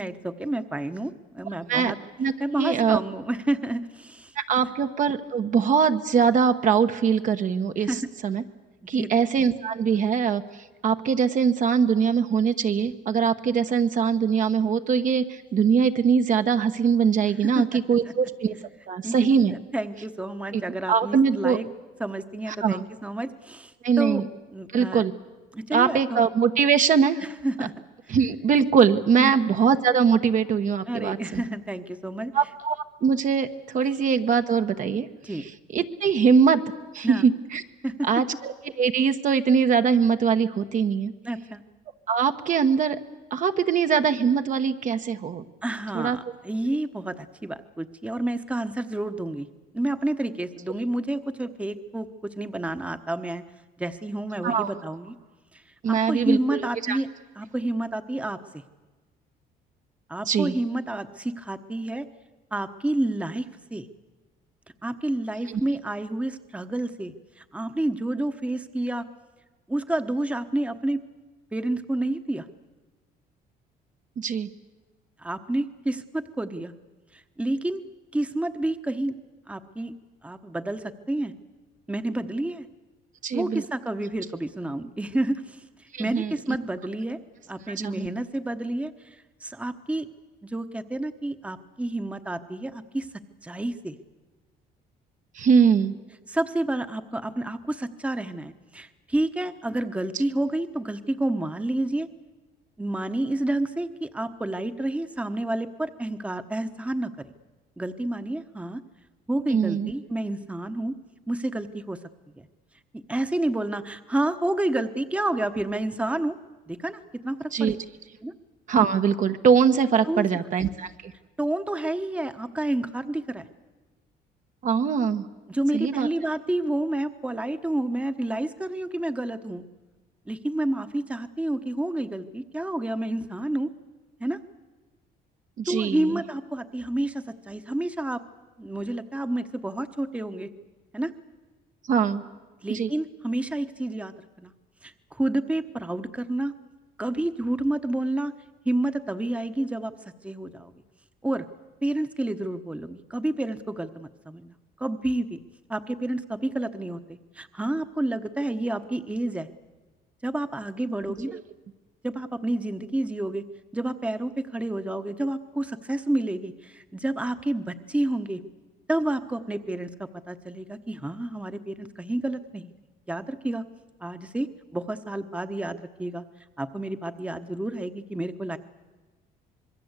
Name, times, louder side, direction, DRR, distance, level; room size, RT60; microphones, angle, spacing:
voice 1, 0.0-2.0 2.4-4.3 7.9-8.0 9.0-9.1 17.5-17.6 19.0-19.3 19.7-21.7 22.0-23.7 24.0-24.2 24.5-25.0 25.5-26.2 27.4-27.7 28.1-28.2 29.2-29.3 30.9-32.3 35.2-35.4 37.0-37.3 37.8-38.1 41.2-41.6 45.6-49.5 49.7-53.4 53.8-55.1 55.5-55.6 55.9-57.1 57.4-58.6 60.1-62.1 62.5-63.9 64.8-69.0 69.7-71.0 71.5-72.4 75.2-76.7 77.1-77.8 78.1-79.2 79.5-79.9 80.2-81.3 81.9-82.7 83.3-85.6 86.0-87.2 87.5-88.9 89.4-90.1 90.4-93.1 93.4-94.0 96.3-102.1 102.8-107.3 107.8-108.8 109.3-110.9 111.3-112.0 112.3-112.5 112.9-116.3 116.7-117.8 118.2-118.3 120.0-120.3 121.4-123.5 125.5-129.6 130.3-133.7 134.2-134.4 135.7-138.2 138.6-140.5 140.9-141.1 142.6-144.1 144.4-144.5 144.8-146.5 147.0-148.3 148.6-149.9 150.2-150.7 151.2-151.4 151.8-154.5 154.8-155.4 155.7-159.5 160.2-161.4 162.0-163.4 163.7-168.4 168.9-169.9 170.3-172.7 173.1-173.6 174.0-176.2 176.6-178.6, right 1 dB, 5° right, 9 dB, 1.1 m, -29 dB
voice 2, 2.2-3.0 4.4-8.4 8.9-18.6 18.9-19.5 20.5-20.6 20.9-21.6 22.5-22.8 23.8-24.3 24.7-25.1 25.7-27.2 28.1-31.4 32.3-35.1 35.4-36.6 36.9-37.6 38.0-41.1 42.1-43.0 43.3-45.4 45.9-46.2 54.4-54.7 55.8-57.0 60.3-60.5 65.5-65.6 74.2-74.5 83.2-83.6 85.9-86.4 87.8-88.1 95.3-96.0 109.5-109.9 117.5-117.8 118.7-121.1 124.6-125.3 125.7-126.1 135.6-136.2 141.9-142.2 142.7-142.9 161.3-161.4, right 6 dB, 50° right, 7 dB, 1.2 m, -22 dB
26.0 x 21.5 x 8.2 m, 1.2 s
cardioid pair, 110°, 17 cm